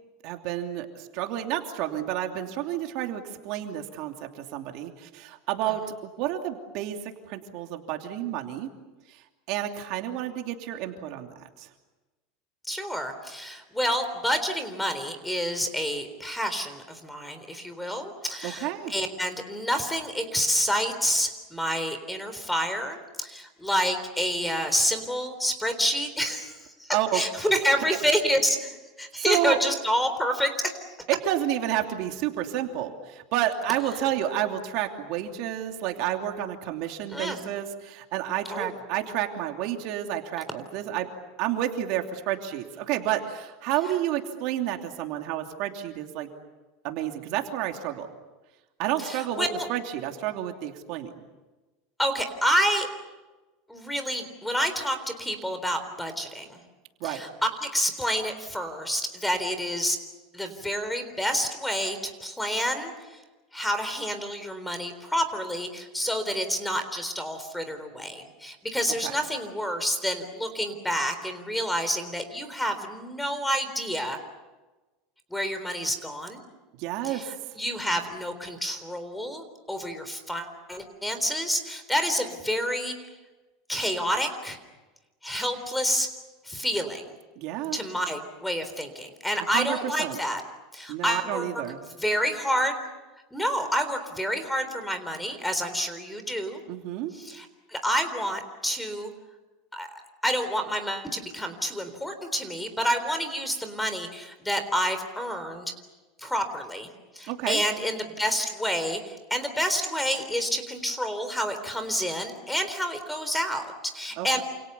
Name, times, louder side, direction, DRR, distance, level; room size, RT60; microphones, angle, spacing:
voice 1, 0.2-8.7 9.1-11.7 18.4-18.9 26.9-27.2 27.8-27.9 29.2-29.6 31.1-41.1 41.4-46.3 46.8-48.1 48.8-51.2 57.0-57.2 69.0-69.1 76.8-77.3 87.4-87.8 89.4-90.2 90.9-91.8 96.7-97.1 107.3-107.6 114.2-114.4, right 12 dB, 55° right, 4 dB, 2.9 m, -30 dB
voice 2, 12.6-30.9 37.1-37.4 38.5-38.8 49.0-49.7 52.0-52.9 53.7-56.6 57.0-60.0 60.3-63.2 63.5-74.2 75.3-76.4 77.0-77.2 77.6-83.0 83.7-84.6 85.2-86.1 86.4-87.0 87.7-90.4 90.7-91.5 92.0-92.8 93.3-96.6 97.2-99.1 99.7-105.7 106.2-106.9 107.1-114.4, equal, 5° left, 9 dB, 3.8 m, -28 dB
28.5 x 28.5 x 7.0 m, 1.2 s
supercardioid pair, 140°, 0 cm